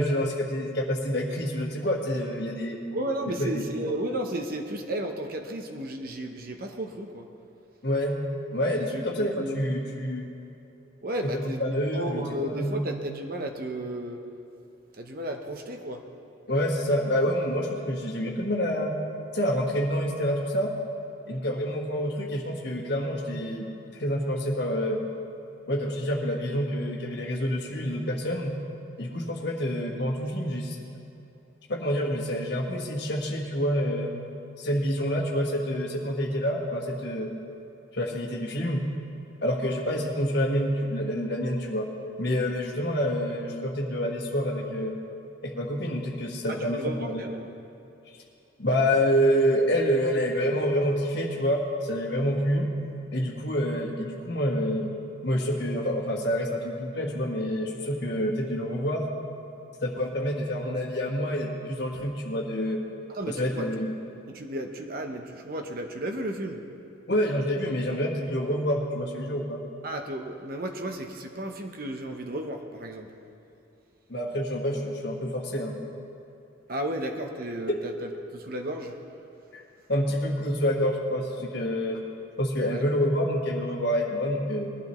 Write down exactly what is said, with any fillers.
Genre, c'est capacité d'actrice, je ne sais quoi, tu sais, il y a des... Ouais, non, mais c'est ouais, non, plus elle en tant qu'actrice où j'y ai pas trop cru, quoi. Ouais, ouais, il y a des trucs comme ça, des fois, tu... tu... Ouais, bah, euh, des fois, t'as as du mal à te... T'as du mal à te projeter, quoi. Ouais, c'est ça. Bah ouais, moi, je pense que j'ai eu un peu de mal à... Tu sais, à rentrer dedans, et cetera, tout ça. Et donc, à vraiment voir au truc, et je pense que, clairement, j'étais très influencé par... Euh... Ouais, comme je t'ai dit, un peu la vision qu'avaient les réseaux dessus, les autres personnes. Et du coup, je pense qu'en fait, euh, pendant tout le film, j'ai, je sais pas comment dire, mais j'ai un peu essayé de chercher, tu vois, euh, cette vision-là, tu vois, cette, cette mentalité-là, enfin, cette, euh, tu vois, la finalité du film. Alors que je sais pas essayé de construire la mienne, la, la, la mienne, tu vois. Mais, euh, mais justement, là, euh, je peux peut-être le regarder ce soir avec, euh, avec ma copine, donc peut-être que ça. Ah, tu me vois parler. Bah, euh, elle, elle avait vraiment, vraiment kiffé, tu vois, ça avait vraiment plu. Et du coup, euh, et du coup moi, euh, moi, je suis sûr que, enfin, enfin, ça reste un truc qui me plaît, tu vois, mais je suis sûr que peut-être de le revoir, ça pourrait me permettre de faire mon avis à moi et d'être plus dans le truc, tu vois, de... Attends, mais ça va être... Tu, tu, tu, ah, mais tu, je crois, tu l'as vu le film? Ouais, non, je l'ai vu, mais j'aimerais peut-être le revoir, tu vois, celui-là ou pas. Ah, mais moi, tu vois, c'est pas un film que j'ai envie de revoir, par exemple. Bah après, je, je, je suis un peu forcé, hein. Ah ouais, d'accord, t'es euh, sous la gorge? Un petit peu sous la gorge, je pense, que, je pense qu'elle veut le revoir, donc elle veut le revoir avec moi, donc... Euh...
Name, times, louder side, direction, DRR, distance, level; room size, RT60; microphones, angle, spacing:
voice 1, 0.0-2.8 3.4-3.6 7.8-8.1 8.5-10.3 11.2-12.7 16.5-18.9 19.3-20.7 21.3-25.0 25.7-28.5 29.0-30.8 31.7-34.1 34.6-37.3 37.9-38.8 39.4-41.9 42.2-44.9 45.4-47.2 48.6-52.7 53.1-54.9 55.2-59.0 59.8-62.8 63.3-63.9 67.1-69.6 74.1-75.7 77.7-77.8 79.5-79.6 79.9-82.0 82.4-84.7, equal, 55° left, -1 dB, 1.6 m, -27 dB
voice 2, 2.9-7.3 8.9-9.0 9.4-9.6 11.0-14.2 14.9-16.0 16.8-16.9 46.5-47.5 63.1-63.7 64.3-66.6 69.8-73.1 76.7-79.0 82.7-82.8, right 1 dB, 45° right, 4 dB, 0.9 m, -33 dB
20.0 x 12.0 x 3.2 m, 2.8 s
head